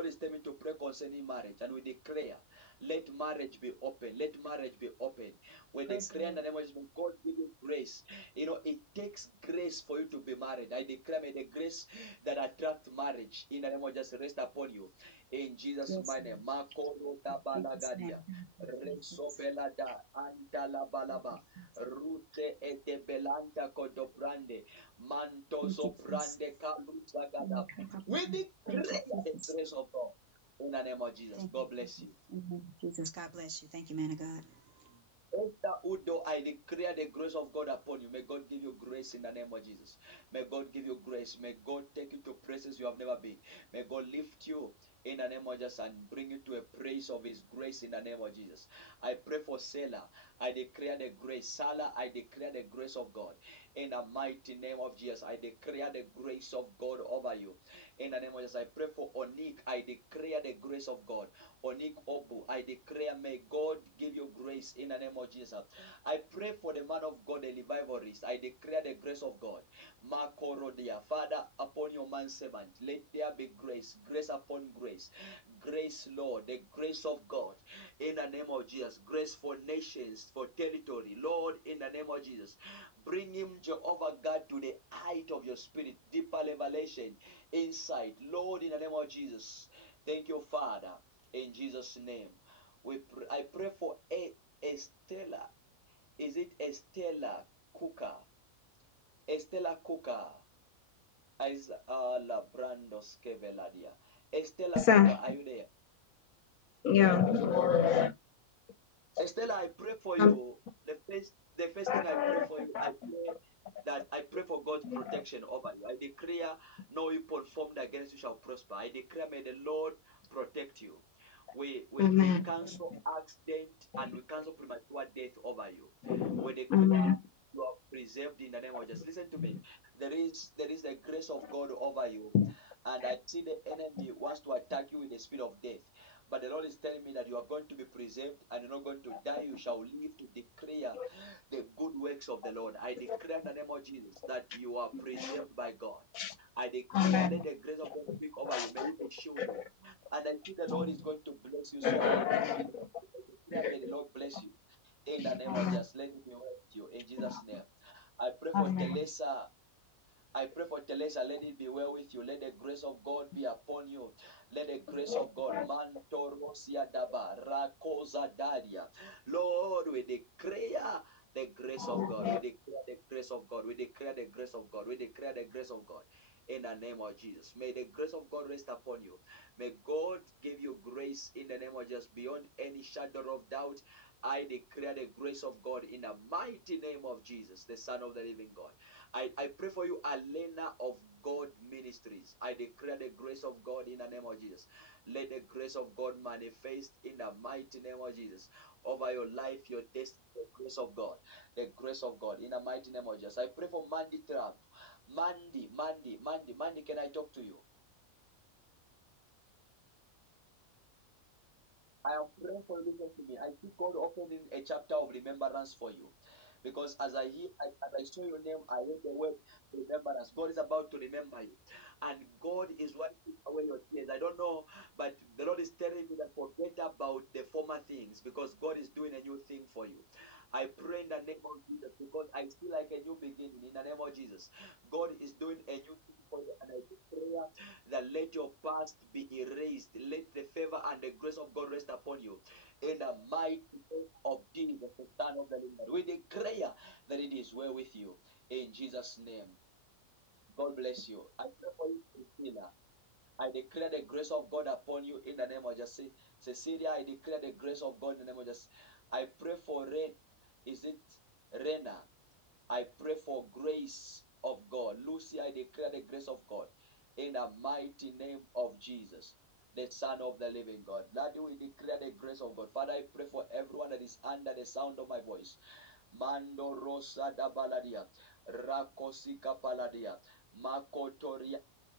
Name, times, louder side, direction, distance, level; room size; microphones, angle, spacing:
voice 1, 0.0-18.2 18.6-27.6 28.1-30.1 30.6-32.1 35.3-44.7 45.0-91.0 91.3-94.3 94.6-95.5 96.2-97.5 97.7-98.2 99.3-100.4 101.4-105.7 109.2-110.5 110.8-111.3 111.6-113.3 113.8-127.1 127.5-132.3 132.8-146.0 146.4-152.7 153.5-154.5 155.1-159.5 160.3-207.6 212.0-223.1 223.5-236.0 236.3-236.8 237.1-243.6 243.9-244.9 245.2-249.5 250.6-252.7 253.4-260.1 260.7-261.0 261.5-262.0 262.7-266.7 267.2-269.3 269.7-275.8 276.2-281.6, right 2 dB, 35° right, 0.7 m, -40 dB
voice 2, 5.9-6.4 15.9-16.4 17.3-19.0 21.1-21.2 21.6-21.7 25.6-26.3 27.4-28.4 28.7-29.5 31.3-35.0, right 7 dB, 65° right, 1.0 m, -42 dB
voice 3, 104.8-105.2 106.8-108.1 110.2-110.3 111.9-112.5 112.7-112.9 114.8-115.2 122.0-122.7 123.9-124.0 126.0-127.2 129.4-129.6 132.3-132.5 133.0-133.1 134.0-134.1 140.9-141.1 143.1-143.2 145.1-145.4 146.1-146.3 146.9-147.4 148.1-148.2 148.5-149.1 149.4-149.6 150.7-150.9 151.8-152.9 153.5-153.9 155.2-155.8 157.2-157.4 158.5-159.0 165.1-165.7 171.8-172.4, left 8 dB, 75° left, 1.1 m, -29 dB
2.8 x 2.8 x 3.5 m
omnidirectional pair, 1.5 m